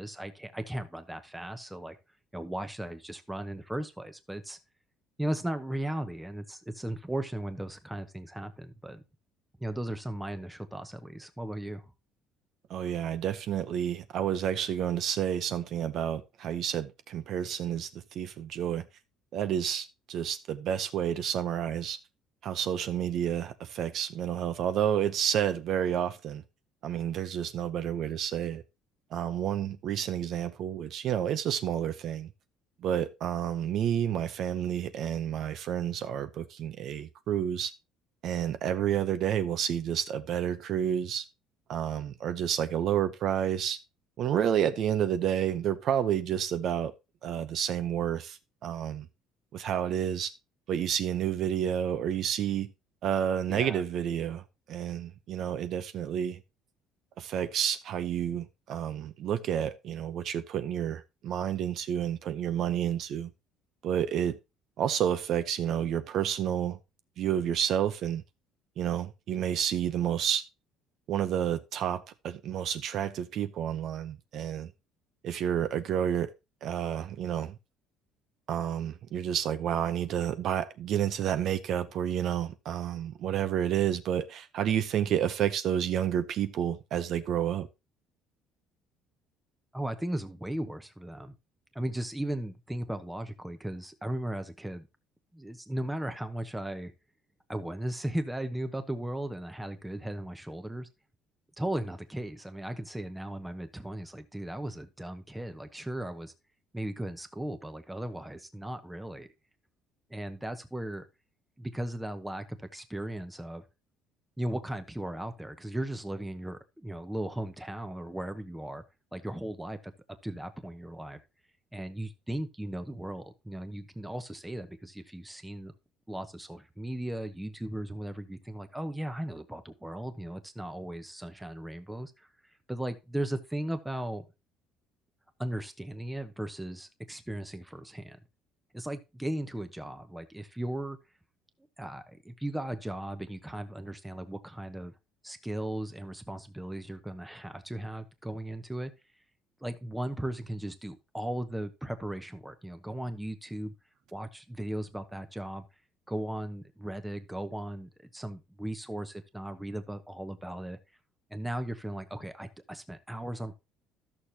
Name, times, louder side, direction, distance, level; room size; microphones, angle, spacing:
voice 1, 0.0-2.0 2.3-4.6 5.2-9.0 9.6-11.9 53.5-53.8 89.7-91.3 91.7-94.9 95.3-96.9 97.5-100.9 101.6-106.3 106.7-109.3 110.1-111.1 111.6-113.6 114.4-118.8 119.1-119.9 120.2-121.2 121.7-125.7 126.1-132.3 132.7-134.3 135.4-138.2 138.7-141.0 141.8-144.9 145.2-148.9 149.6-153.7 154.1-155.7 156.1-160.8 161.3-163.5, right 1 dB, 5° right, 0.9 m, -37 dB
voice 2, 12.7-18.9 19.3-22.0 22.4-26.4 26.8-28.6 29.1-32.3 32.8-37.7 38.2-41.3 41.7-43.8 44.2-46.9 47.2-49.1 49.5-50.3 50.7-52.7 53.0-56.4 57.2-63.3 63.8-64.4 64.8-66.8 67.2-68.2 68.8-70.4 71.1-74.7 75.2-76.3 76.6-77.6 78.5-87.7, right 9 dB, 50° right, 0.7 m, -30 dB
13.5 x 6.5 x 2.8 m
cardioid pair, 145°, 0 cm